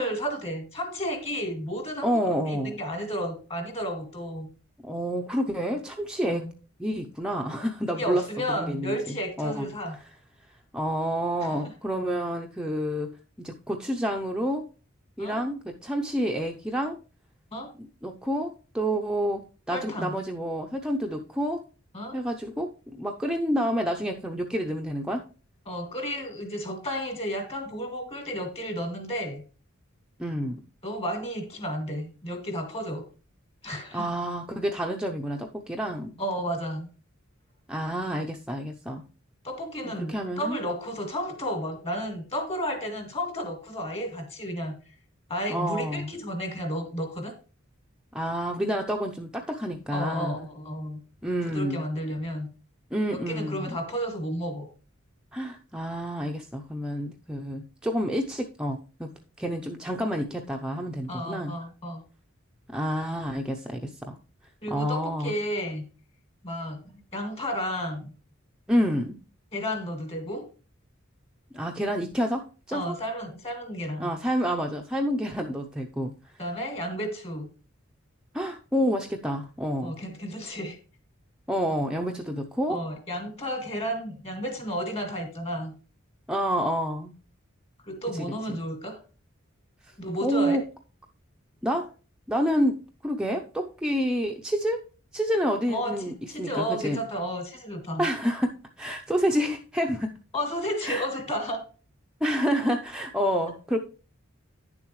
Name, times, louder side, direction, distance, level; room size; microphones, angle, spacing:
voice 1, 0.0-4.5 6.3-6.5 7.9-10.0 11.4-11.7 15.2-15.4 17.5-17.7 19.7-20.2 21.9-22.2 25.7-29.4 30.8-33.0 33.6-34.1 36.2-36.9 39.4-44.7 45.3-47.3 49.9-51.0 51.5-52.5 53.1-54.7 61.1-62.0 64.6-65.8 66.4-68.1 69.5-70.5 72.7-74.1 76.4-77.5 79.8-80.8 82.7-85.7 87.9-89.0 90.0-90.6 95.7-98.1 100.3-101.7, equal, 30° left, 2.4 m, -32 dB
voice 2, 2.0-2.8 4.8-6.5 6.8-9.0 9.4-9.7 10.7-14.7 15.2-17.0 17.8-21.6 22.1-25.2 30.2-30.6 33.9-36.1 37.7-39.0 39.8-40.6 45.5-46.1 48.1-50.4 51.2-51.8 52.9-53.8 55.3-59.1 59.4-61.5 62.7-64.2 64.7-65.4 68.7-69.2 71.5-72.8 74.0-76.1 78.3-80.0 81.5-82.8 86.3-87.1 90.2-90.6 91.6-91.9 92.3-92.8 93.0-94.8 95.1-97.0 98.0-100.2 100.8-101.0 102.2-103.8, equal, 5° right, 0.6 m, -28 dB
10.0 x 7.1 x 3.1 m
head